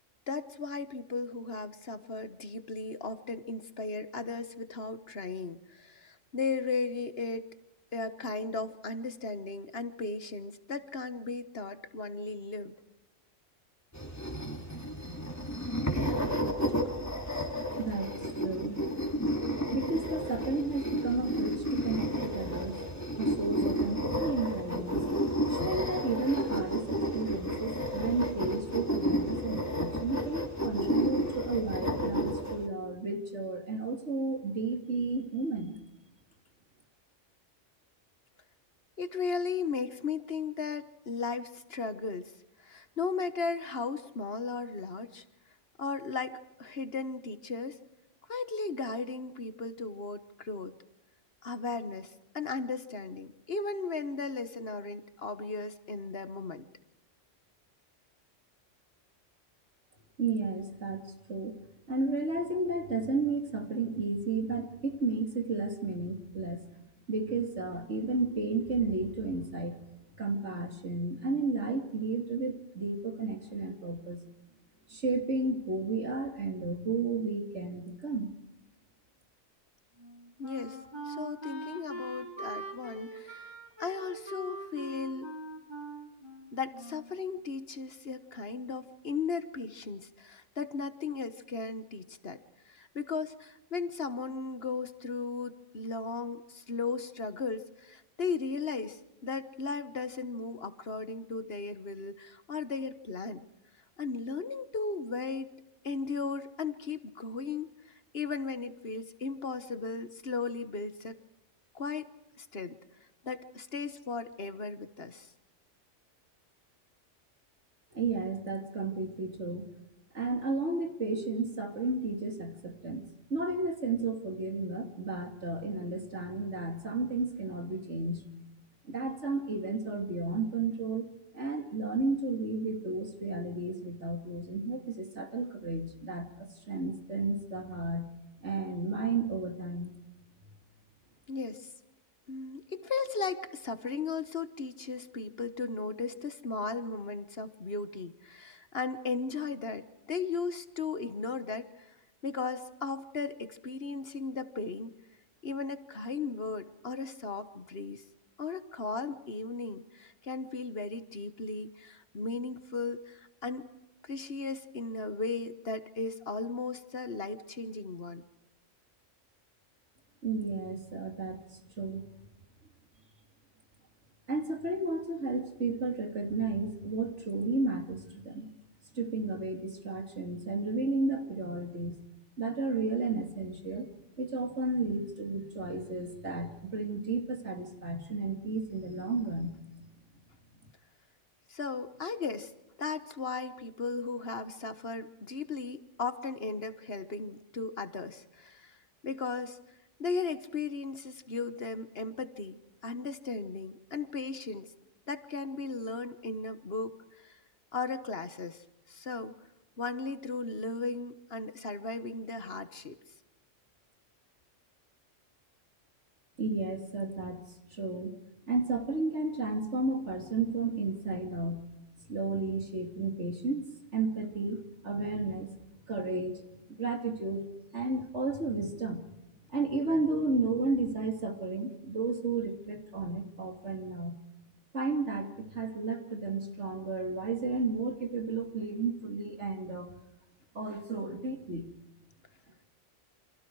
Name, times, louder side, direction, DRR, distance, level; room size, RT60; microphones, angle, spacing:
voice 1, 0.3-7.5 7.9-12.7 39.0-42.3 42.6-45.2 45.8-47.8 48.3-50.7 51.4-56.7 80.4-80.8 81.0-83.5 83.8-85.3 86.5-103.4 104.0-105.5 105.8-111.2 111.7-112.1 112.4-112.8 113.2-115.3 141.3-141.7 142.3-151.9 152.2-154.9 155.4-158.0 158.4-163.7 164.0-168.2 191.5-192.5 192.8-198.8 199.0-199.6 200.0-204.7 205.1-207.4 207.7-209.3 209.8-213.0, left 4 dB, 55° left, 10 dB, 1.5 m, -36 dB
sound 1, 13.9-32.6, equal, 15° left, 2.8 m, -32 dB
voice 2, 17.8-18.8 19.4-22.8 23.2-25.0 25.5-35.8 60.2-61.0 61.3-61.6 61.9-66.6 67.1-69.8 70.2-74.2 74.9-78.3 117.9-119.7 120.1-128.2 128.9-138.1 138.4-139.9 170.2-172.1 174.3-178.5 178.9-181.9 182.4-183.9 184.2-189.5 216.4-217.4 217.7-218.1 218.5-221.6 222.1-223.7 223.9-225.5 225.9-226.4 226.8-227.4 227.7-229.1 229.5-234.2 234.7-239.9 240.5-241.7, right 3 dB, 65° right, 4 dB, 3.1 m, -33 dB
Wind instrument woodwind instrument, 80.0-87.2, right 1 dB, 20° right, 4.3 m, -42 dB
29.0 x 26.0 x 4.7 m, 0.96 s
omnidirectional pair, 1.3 m